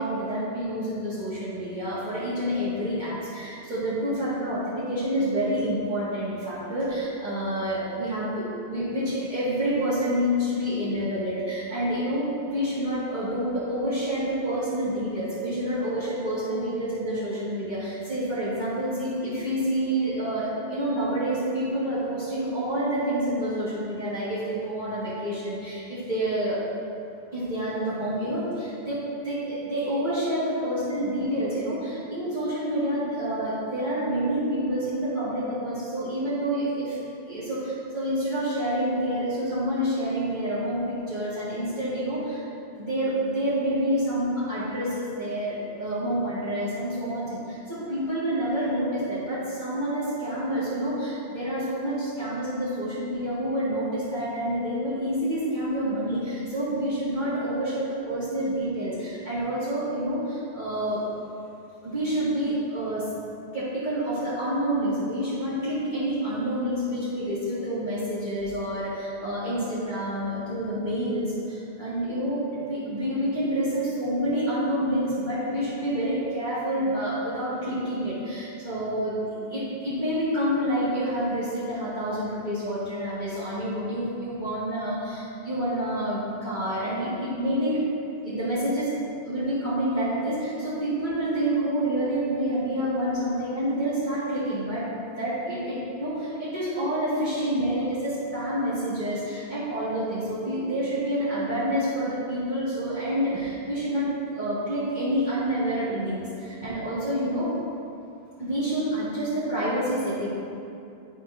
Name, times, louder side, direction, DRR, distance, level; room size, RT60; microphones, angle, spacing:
voice 1, 0.0-26.6 27.3-29.0 29.2-42.4 42.8-61.0 61.8-63.1 63.5-87.8 88.0-88.9 89.2-107.5 108.4-110.3, equal, 45° right, -13 dB, 1.7 m, -28 dB
11.5 x 4.8 x 2.4 m, 2.6 s
omnidirectional pair, 1.1 m